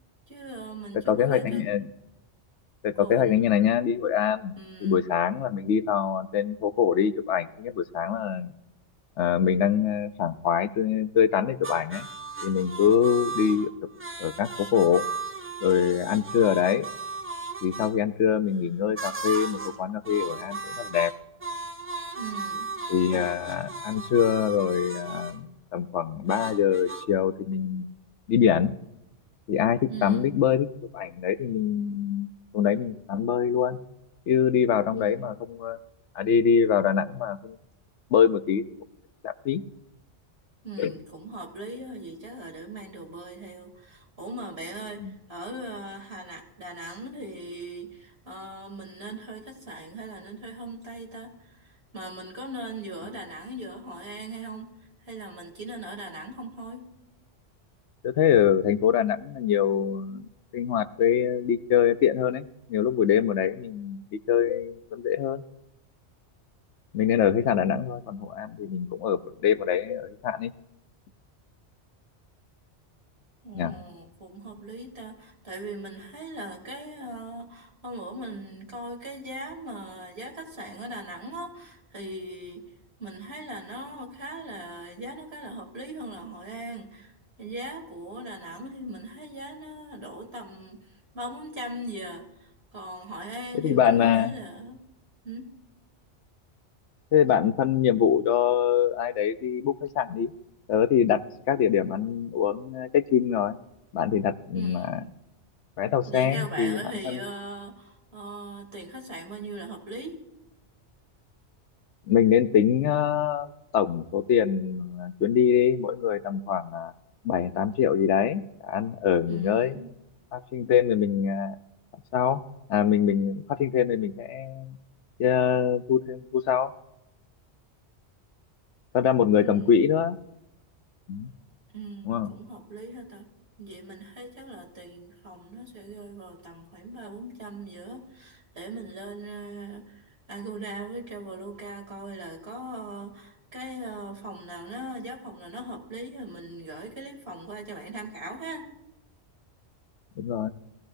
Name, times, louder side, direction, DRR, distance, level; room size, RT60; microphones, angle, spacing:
voice 1, 0.3-1.7 3.0-3.5 4.6-5.0 22.1-22.7 29.9-30.3 34.9-35.3 40.6-54.7 55.0-56.9 73.4-82.6 83.0-90.8 91.1-94.8 95.2-95.5 104.5-105.1 106.1-110.2 119.3-119.9 129.4-129.7 131.7-133.3 133.6-148.7, right 1 dB, 60° right, 1 dB, 3.1 m, -39 dB
voice 2, 1.1-1.8 2.8-8.5 9.2-12.1 12.4-13.7 14.2-15.0 15.6-16.9 17.6-21.1 22.9-27.9 28.3-28.7 29.5-30.7 30.9-33.8 34.3-35.8 36.2-37.6 38.1-38.7 39.2-39.6 40.8-41.0 45.0-45.1 58.0-65.4 66.9-70.5 73.5-73.7 93.5-94.3 97.1-100.3 100.7-103.6 103.9-105.0 105.8-107.2 112.1-116.9 117.2-119.8 120.3-121.5 122.1-122.4 122.7-124.8 125.2-126.7 128.9-130.2 131.1-131.3 132.0-132.3 150.2-150.5, left 8 dB, 85° left, 11 dB, 1.0 m, -24 dB
sound 1, 11.6-17.9 19.0-19.8 20.0-25.4 26.3-27.1, right 3 dB, 15° right, 0.5 m, -36 dB
22.0 x 15.5 x 2.6 m, 0.88 s
omnidirectional pair, 1.2 m